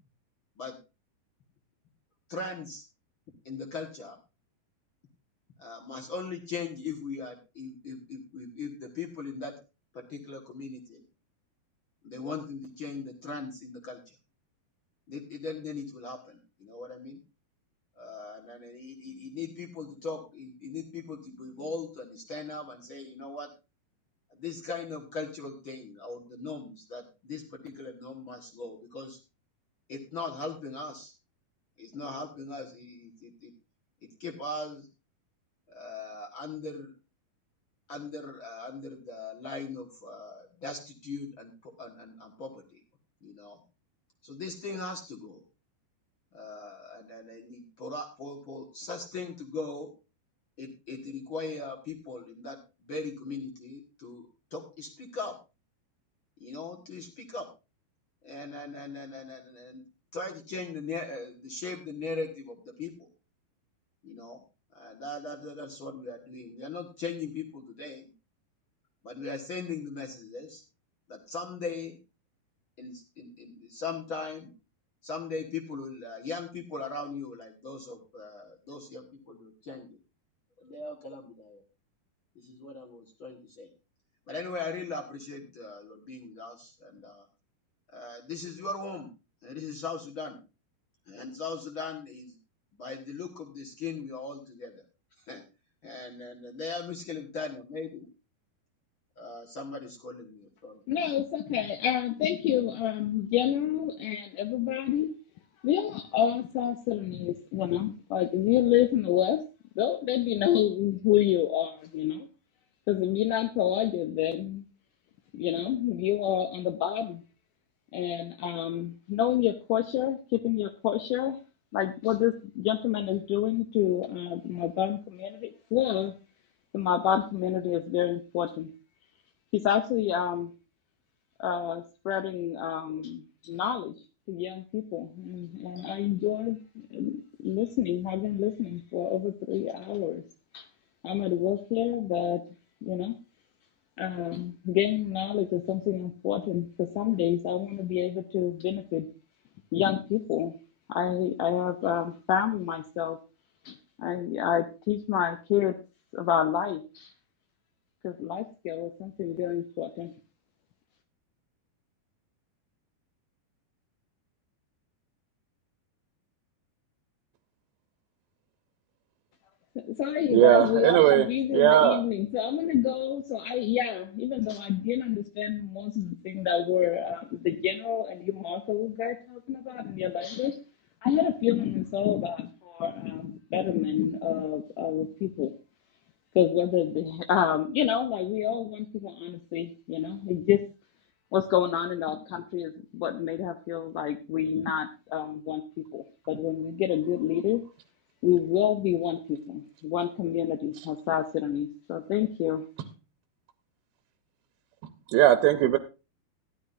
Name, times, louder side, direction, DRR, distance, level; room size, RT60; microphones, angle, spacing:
voice 1, 2.3-2.8 3.4-4.2 5.6-9.5 9.9-11.0 12.0-14.1 15.1-17.2 18.0-23.5 24.3-29.2 29.9-31.1 31.8-33.5 34.2-34.9 35.7-36.9 37.9-41.5 41.8-42.6 43.2-43.6 44.2-45.4 46.3-49.9 50.6-54.3 54.5-55.3 56.4-57.5 58.2-59.8 60.1-63.1 64.0-64.4 64.7-68.1 69.0-70.6 71.1-72.0 72.8-74.5 75.0-80.0 80.6-81.6 82.3-83.7 84.3-87.2 87.9-89.1 89.4-90.4 91.1-92.4 92.7-94.8 95.3-95.4 95.8-98.1 99.2-100.8 101.6-101.7, left 4 dB, 50° left, 1 dB, 1.6 m, -39 dB
voice 2, 100.9-105.1 105.6-109.4 109.8-112.3 112.9-114.7 115.3-117.2 117.9-121.4 121.7-126.1 126.7-128.7 129.5-130.5 131.4-133.9 134.3-140.2 140.5-140.6 141.0-142.4 142.8-143.1 144.0-149.1 149.7-150.6 150.9-153.2 153.7-155.8 156.1-157.1 158.0-160.1 169.8-180.6 181.0-185.5 186.4-190.6 191.3-197.6 198.2-202.6, left 11 dB, 80° left, 8 dB, 1.9 m, -28 dB
voice 3, 170.3-172.1 205.1-205.8, right 14 dB, 80° right, 9 dB, 2.6 m, -19 dB
16.0 x 12.0 x 2.6 m, 0.29 s
omnidirectional pair, 4.4 m